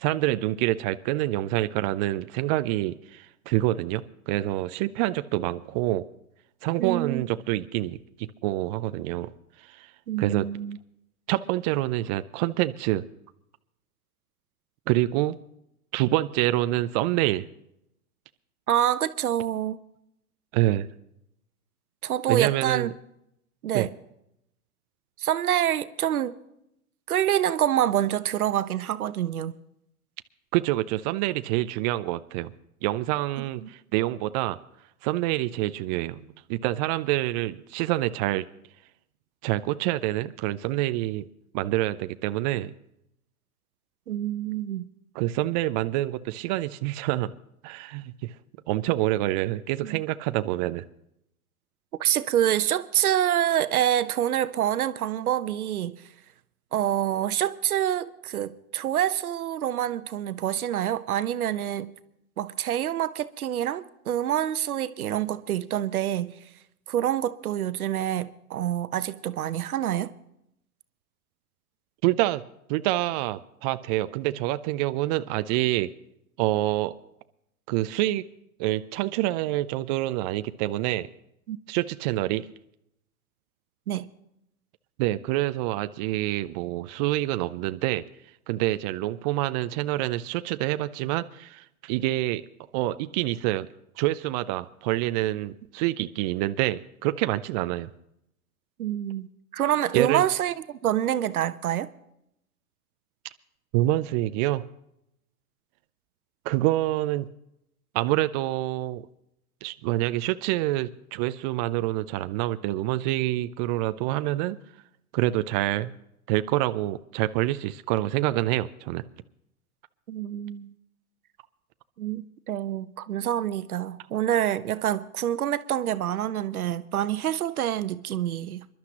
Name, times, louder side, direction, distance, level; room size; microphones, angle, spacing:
voice 1, 0.0-6.0 6.6-9.3 9.6-9.9 10.2-10.5 11.3-13.0 14.9-15.4 15.9-17.4 20.5-20.9 22.3-22.9 23.7-23.9 30.5-32.5 32.8-34.6 35.0-38.4 39.4-41.2 41.5-42.7 45.2-47.3 47.6-48.3 48.7-50.8 72.0-72.4 72.7-75.9 76.4-76.9 77.7-78.2 78.6-81.1 81.7-82.4 85.0-88.0 88.5-92.4 92.7-93.7 94.0-97.9 99.9-100.2 103.7-104.6 106.5-107.3 107.9-109.1 109.6-114.6 115.1-115.9 116.3-119.0, right 16 dB, 30° right, 0.4 m, -26 dB
voice 2, 6.8-7.2 10.1-10.8 18.7-19.8 22.0-22.9 23.6-23.9 25.2-26.3 27.1-29.5 33.6-33.7 44.1-44.9 49.8-50.0 52.0-56.0 56.7-61.9 62.4-66.4 66.9-70.1 81.5-81.6 83.9-84.1 98.8-101.9 120.1-120.7 122.0-128.7, right 11 dB, 75° right, 0.9 m, -26 dB
26.5 x 12.0 x 2.9 m
hypercardioid pair, 105°, 44 cm